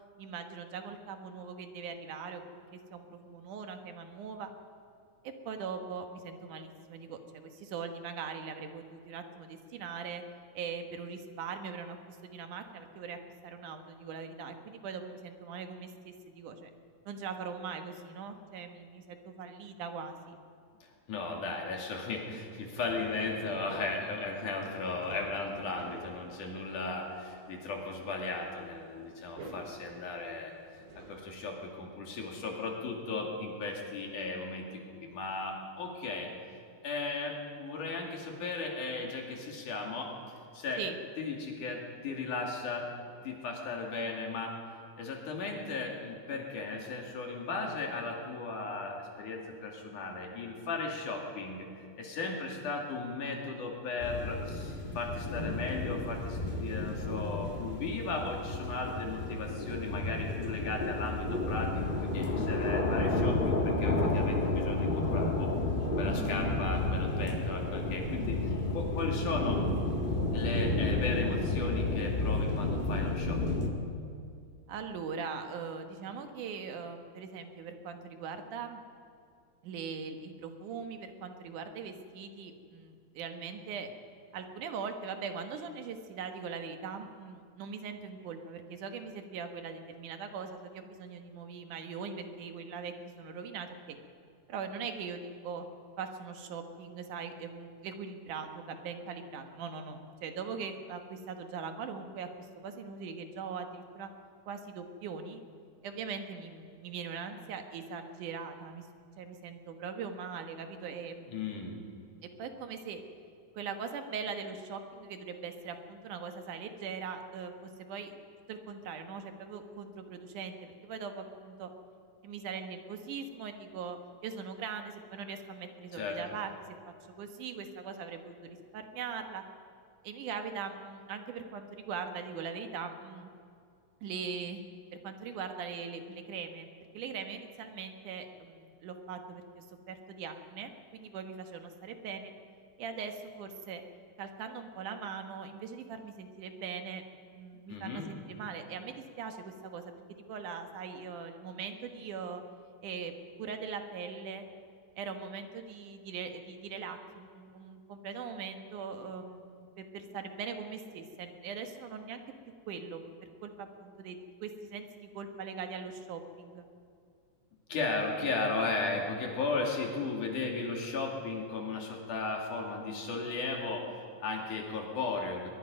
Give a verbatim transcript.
immagino già col capo nuovo che deve arrivare o che sia un profumo nuovo, una crema nuova, e poi dopo mi sento malissimo e dico, cioè questi soldi magari li avrei potuti un attimo destinare eh, per un risparmio, per un acquisto di una macchina, perché vorrei acquistare un'auto, dico la verità, e quindi poi dopo mi sento male con me stessa e dico, cioè non ce la farò mai così, no? Cioè mi, mi sento fallita quasi. No, dai, adesso il fallimento è, è un altro, è un altro ambito, non c'è nulla di troppo sbagliato nel, diciamo, farsi andare a questo shopping compulsivo, soprattutto in questi eh, momenti qui. Ma ok, eh, vorrei anche sapere, eh, già che ci siamo, se Sì. ti dici che ti rilassa, ti fa stare bene, ma esattamente perché? Nel senso, in base alla tua esperienza personale, il fare shopping è sempre stato un metodo per farti stare meglio, farti sentire, non so, più viva, o ci sono altre motivazioni magari più legate all'ambito pratico, perché ti serve fare shopping perché effettivamente hai bisogno di comprare un po' quella scarpa, quella pentola, perché quindi qu- quali sono le, le vere emozioni che provi quando fai lo shopping? Allora, eh, diciamo che eh, per esempio per quanto riguarda le- i profumi, per quanto riguarda i vestiti, mh, realmente alcune volte, vabbè, quando ho necessità, dico la verità, mh, non mi sento in colpa perché so che mi serviva quella determinata cosa, so che ho bisogno di nuovi maglioni perché quella vecchia sono rovinata, ok. Però non è che io dico faccio uno shopping, sai, equ- equilibrato, ca- ben calibrato. No, no, no. Cioè, dopo che ho acquistato già la qualunque, acquisto cose inutili che già ho addirittura quasi doppioni, e ovviamente mi, mi viene un'ansia esagerata, mi, s- cioè mi sento proprio male, capito? E, Mm. e poi è come se quella cosa bella dello shopping, che dovrebbe essere appunto una cosa, sai, leggera, eh, fosse poi tutto il contrario, no? Cioè proprio controproducente, perché poi dopo appunto e mi sale il nervosismo e dico, io sono grande, se poi non riesco a mettere i soldi da Certo. parte, se faccio così, questa cosa avrei potuto risparmiarla. E mi capita mh, anche per quanto riguarda, dico la verità, mh, le- per quanto riguarda le, le- le creme, perché le creme inizialmente mh, l'ho fatto perché ho sofferto di acne, quindi poi mi facevano stare bene, e adesso forse calcando un po' la mano, invece di farmi sentire bene, mh, mi fanno sentire Mhm. male, e a me dispiace questa cosa perché tipo la, sai, io- il momento di io, eh, cura della pelle era un momento di, di re- di- di relax, un, un completo momento eh, per, per stare bene con me stessa, e adesso non ho neanche più quello per colpa appunto dei- di questi sensi di colpa legati allo shopping. Chiaro, chiaro, eh, in poche parole sì, tu vedevi lo shopping come una sorta forma di sollievo anche corporeo,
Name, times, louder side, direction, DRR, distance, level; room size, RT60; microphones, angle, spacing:
voice 1, 0.2-4.5 5.2-10.2 10.5-16.7 17.1-20.4 40.8-41.0 74.7-78.8 79.6-83.9 84.3-94.0 94.5-95.7 96.0-104.1 104.5-105.4 105.8-108.9 109.2-111.3 112.2-113.0 113.6-118.2 118.5-121.7 122.2-126.8 127.2-129.4 130.0-133.3 134.0-134.6 134.9-136.7 136.9-142.3 142.8-143.8 144.2-147.0 147.4-152.4 152.8-153.1 153.4-154.5 155.0-162.2 162.7-166.7, right 6 dB, 80° right, 6 dB, 2.8 m, -41 dB
voice 2, 21.1-36.3 36.8-40.1 40.5-40.8 41.2-42.9 43.2-44.6 45.0-51.7 52.0-65.5 66.0-69.6 70.3-73.6 111.3-111.8 125.9-126.2 147.7-148.1 167.7-175.5, left 3 dB, 80° left, 1 dB, 4.0 m, -36 dB
sound 1, 22.4-22.5 22.7-27.1 27.8-27.9 28.1-28.7 29.2-31.2, right 2 dB, 35° right, 3.0 m, -48 dB
sound 2, 54.0-73.7, left 2 dB, 35° left, 0.8 m, -31 dB
22.5 x 21.5 x 5.4 m, 2.3 s
omnidirectional pair, 3.6 m